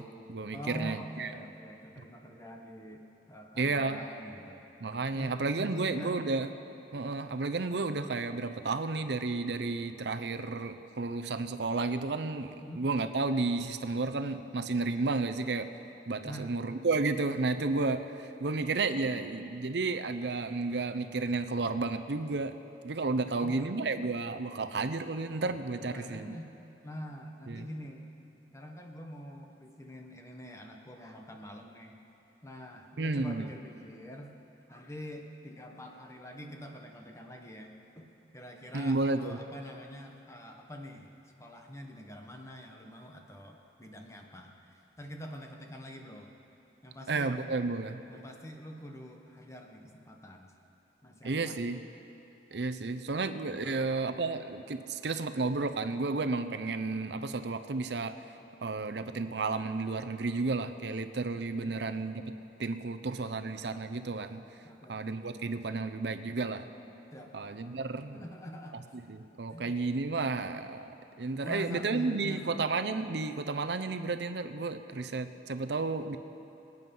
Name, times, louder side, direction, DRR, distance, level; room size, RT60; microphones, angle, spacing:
voice 1, 0.0-1.3 3.6-4.0 4.8-6.5 6.9-15.7 16.1-22.6 22.8-26.4 27.5-27.7 33.0-33.5 38.7-39.4 47.1-48.0 51.2-51.8 52.5-58.1 58.6-62.2 62.6-64.4 64.9-66.7 67.3-68.3 69.1-76.2, right 3 dB, 70° right, 9 dB, 0.7 m, -32 dB
voice 2, 0.5-4.6 5.1-6.2 12.6-12.9 16.2-16.5 23.2-23.7 25.8-26.5 26.8-28.1 28.5-32.0 32.4-34.3 34.7-38.1 38.3-41.1 41.4-46.3 46.8-47.3 48.1-50.5 51.0-51.8 53.6-53.9 61.7-61.9 64.6-65.0 67.1-67.3 68.1-68.9 69.5-69.8 71.4-72.7, equal, 15° left, 2 dB, 1.3 m, -45 dB
26.0 x 9.3 x 5.5 m, 2.8 s
head